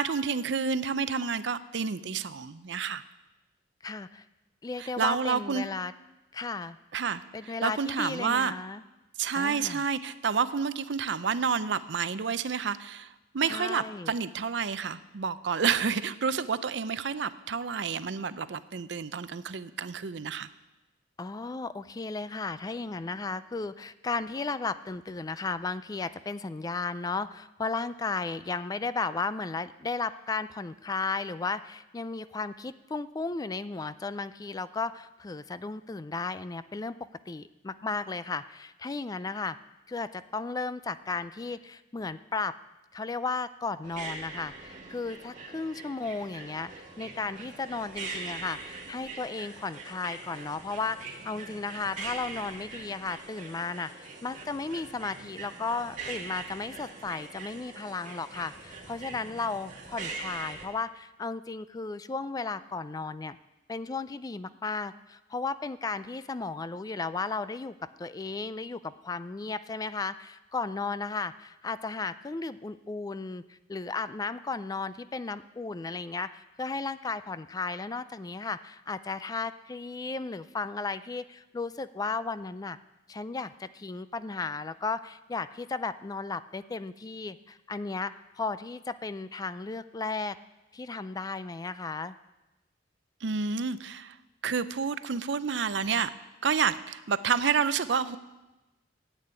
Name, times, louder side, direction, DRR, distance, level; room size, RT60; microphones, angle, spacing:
voice 1, 0.0-3.0 4.8-5.7 6.9-8.5 9.2-20.5 93.2-94.2 94.4-96.1 96.4-98.2, right 6 dB, 70° right, 14 dB, 0.6 m, -29 dB
voice 2, 3.8-4.2 4.6-5.9 6.3-6.8 7.3-8.8 9.3-9.8 13.5-14.1 21.2-36.9 37.3-39.6 39.9-42.6 42.9-63.4 63.7-82.8 83.1-90.4 90.7-92.1, left 4 dB, 20° left, 14 dB, 0.3 m, -35 dB
sound 1, 43.8-60.7, right 3 dB, 45° right, 2.1 m, -42 dB
10.5 x 8.4 x 8.8 m, 1.0 s
head